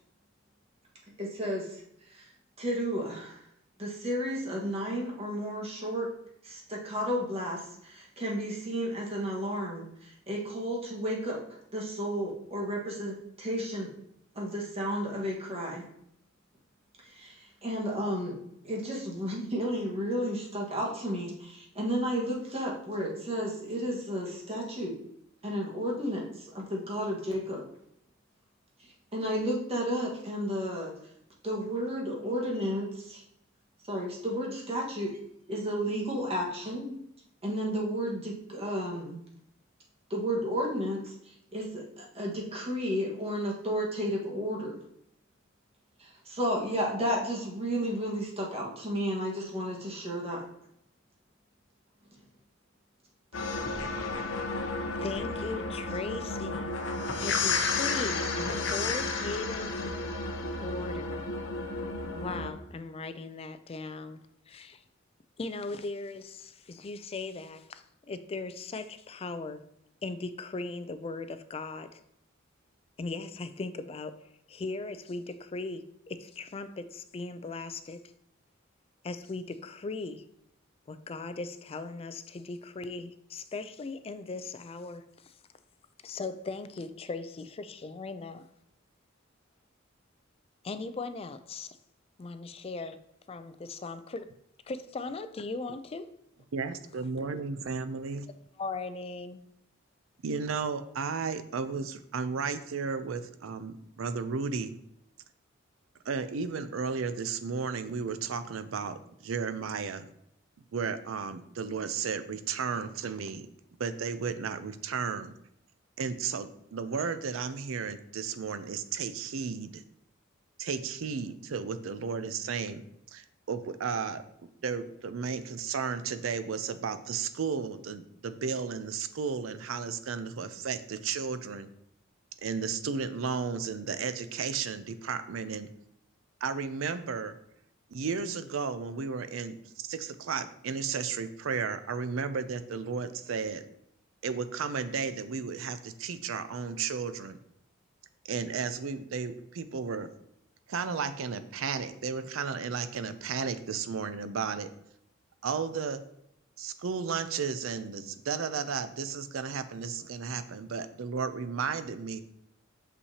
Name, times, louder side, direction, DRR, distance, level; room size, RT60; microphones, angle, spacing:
voice 1, 1.2-1.8 2.1-2.3 2.6-3.4 3.8-6.1 6.4-11.4 11.7-13.9 14.3-15.9 17.0-18.4 18.6-24.9 25.4-27.6 29.1-30.9 31.4-33.2 33.9-35.1 35.5-36.9 37.4-39.2 40.1-44.8 46.0-50.4 53.9-54.0, equal, 30° right, -3 dB, 1.5 m, -32 dB
sound 1, 53.3-62.5, left 3 dB, 75° left, 0.7 m, -32 dB
voice 2, 55.0-56.7 57.2-59.8 60.6-61.3 62.1-64.2 64.5-64.8 65.4-69.6 70.0-72.0 73.0-78.0 79.0-80.3 80.9-85.3 86.0-88.4 90.6-91.8 92.2-93.0 93.3-94.3 94.7-96.1 98.6-99.4, left 3 dB, 30° left, 11 dB, 0.4 m, -38 dB
voice 3, 96.5-98.3 100.2-104.8 106.1-110.1 110.7-113.5 113.8-115.3 116.0-119.8 120.6-122.8 123.1-124.2 124.6-131.7 132.4-135.7 136.4-137.4 137.9-143.7 144.2-147.4 148.2-150.1 150.7-154.7 155.4-156.0 156.6-162.2, right 5 dB, 80° right, 12 dB, 0.5 m, -33 dB
6.3 x 5.6 x 2.8 m, 0.75 s
head